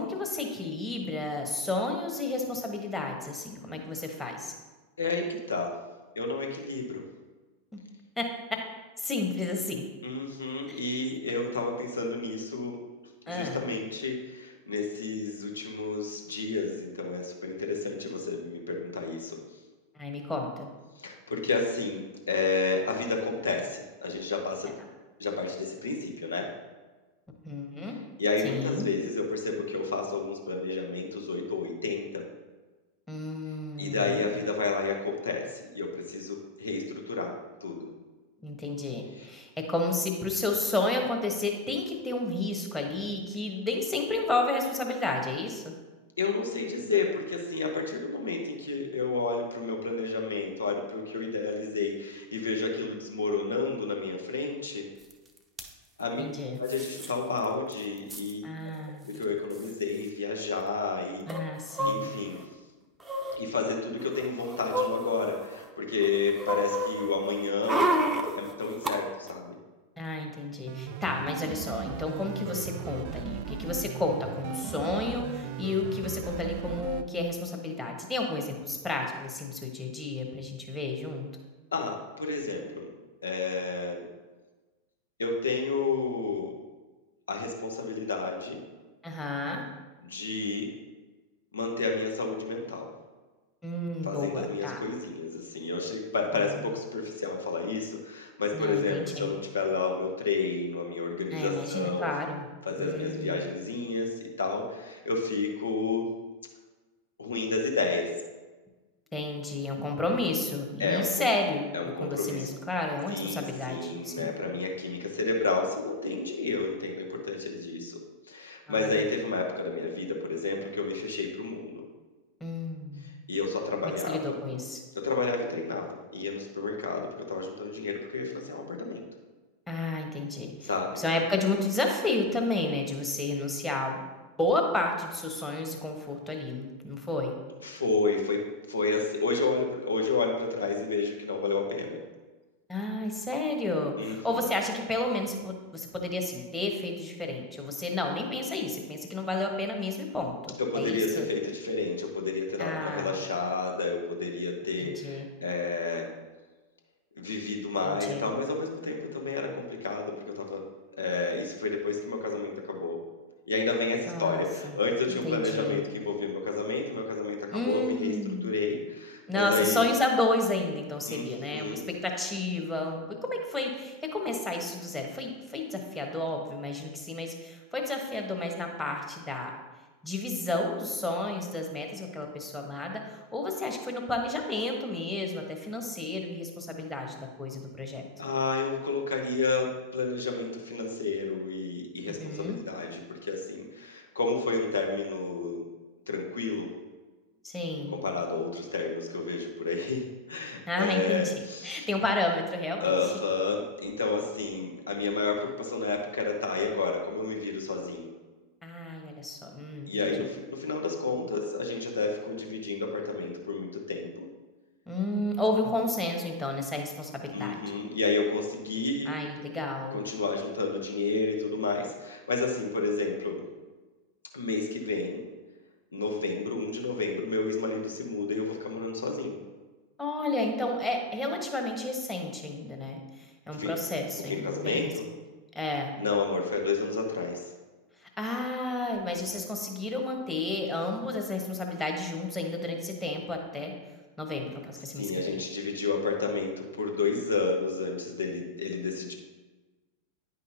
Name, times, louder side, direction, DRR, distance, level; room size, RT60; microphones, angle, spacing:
voice 1, 0.0-4.5 7.7-7.8 8.2-8.3 9.0-9.8 10.7-10.8 13.3-13.6 19.9-20.7 27.4-28.0 28.4-28.9 33.1-34.2 38.4-45.7 56.2-56.6 58.4-59.1 61.3-62.2 70.0-81.3 89.0-89.6 93.6-94.8 96.3-96.7 98.5-99.3 101.3-102.5 102.8-103.5 109.1-111.7 112.0-114.3 118.7-119.0 122.4-123.1 123.8-124.8 129.7-130.7 131.0-134.0 134.4-137.3 142.7-151.3 152.6-153.2 154.8-155.3 157.8-158.3 164.1-164.7 165.2-165.8 167.5-168.5 169.3-179.5 180.0-188.1 192.0-192.6 197.4-197.9 200.7-201.3 201.6-202.9 208.6-210.3 214.9-217.6 219.0-220.0 230.0-234.9 235.5-235.9 238.2-243.7 244.2-245.4, left 2 dB, 10° left, 1 dB, 1.2 m, -32 dB
voice 2, 5.0-5.7 6.2-7.0 10.0-12.8 13.3-19.4 21.0-24.8 25.2-26.5 28.2-32.2 33.8-37.3 37.6-37.9 39.2-39.3 46.2-54.9 56.0-56.2 56.6-58.4 59.0-61.2 61.8-62.4 63.4-67.8 68.4-69.5 81.7-82.9 83.2-84.1 85.2-86.5 87.3-88.6 90.0-90.7 91.5-92.9 94.0-102.1 102.6-106.1 107.2-108.1 110.8-111.2 111.7-112.5 113.1-118.0 118.3-121.8 123.3-124.4 124.9-129.0 130.6-131.0 137.6-142.0 144.0-144.5 150.6-156.1 157.2-160.6 161.0-163.0 163.5-168.1 168.4-169.8 171.1-171.2 171.5-171.9 188.2-195.7 196.1-196.7 197.9-201.8 202.8-208.1 209.9-214.3 217.3-219.1 219.9-223.4 224.3-225.2 225.9-229.4 233.5-233.7 234.3-235.1 236.0-237.5 245.0-249.1, left 4 dB, 70° left, 3 dB, 0.9 m, -31 dB
sound 1, 55.1-55.2 55.4-55.7 56.7-57.1 57.4-57.5 57.7-58.3 59.2-59.3 59.5-59.7 61.3-62.4 63.0-63.4 64.0-65.6 66.0-68.9 69.3-69.4, equal, 10° right, 0.8 m, -31 dB
sound 2, 70.7-77.0, right 8 dB, 45° right, 0.3 m, -37 dB
9.7 x 5.4 x 2.7 m, 1.2 s
figure-of-eight pair, 90°, 0 cm